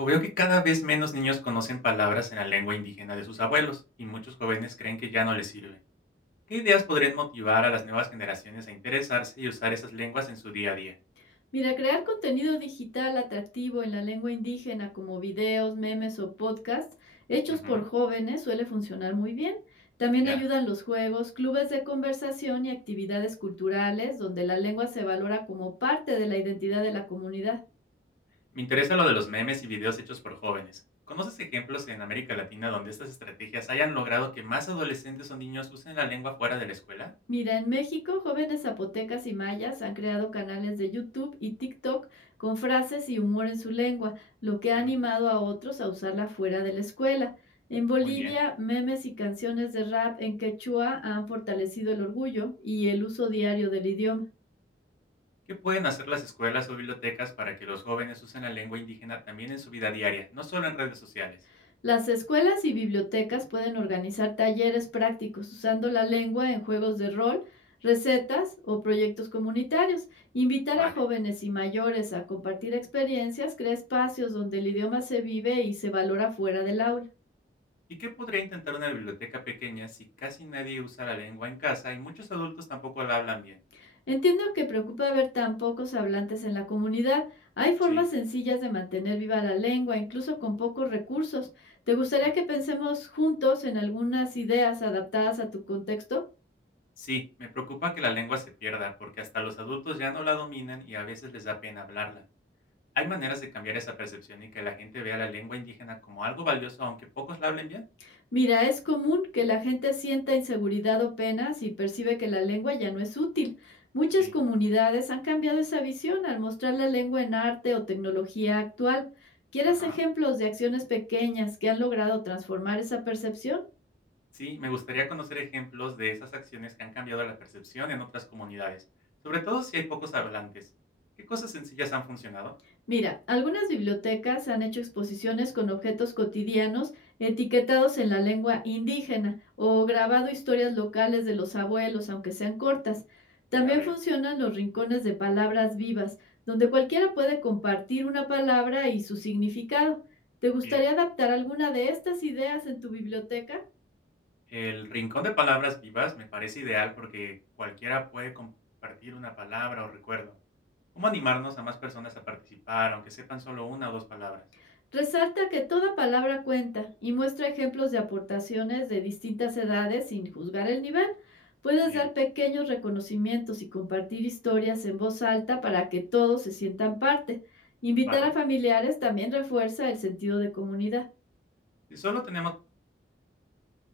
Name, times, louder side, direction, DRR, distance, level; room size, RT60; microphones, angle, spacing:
voice 1, 0.0-5.8 6.5-10.9 17.6-17.8 20.2-20.4 28.5-30.7 31.1-37.1 44.8-44.9 48.0-48.3 55.6-61.4 70.8-70.9 78.0-79.9 80.2-83.6 87.9-88.0 97.0-102.2 103.0-107.8 114.2-114.3 119.8-120.0 124.4-127.3 127.6-128.8 129.2-130.6 131.3-132.5 143.6-143.9 150.6-150.8 154.5-158.5 158.8-160.3 161.0-162.4 162.7-164.4 171.9-172.0 178.1-178.2 181.9-182.5, left 3 dB, 50° left, 0 dB, 0.8 m, -31 dB
voice 2, 11.5-16.8 17.3-19.6 20.0-27.6 37.3-42.0 42.4-44.1 44.4-47.3 47.7-54.2 61.8-67.4 67.8-70.0 70.3-77.0 84.1-87.2 87.6-91.5 91.9-96.2 108.3-119.0 119.5-123.6 132.9-136.9 137.2-139.3 139.6-142.9 143.5-146.1 146.5-150.0 150.4-153.6 164.9-171.1 171.6-177.4 177.8-181.0, left 2 dB, 90° left, 2 dB, 0.7 m, -28 dB
2.6 x 2.0 x 3.0 m, 0.28 s
head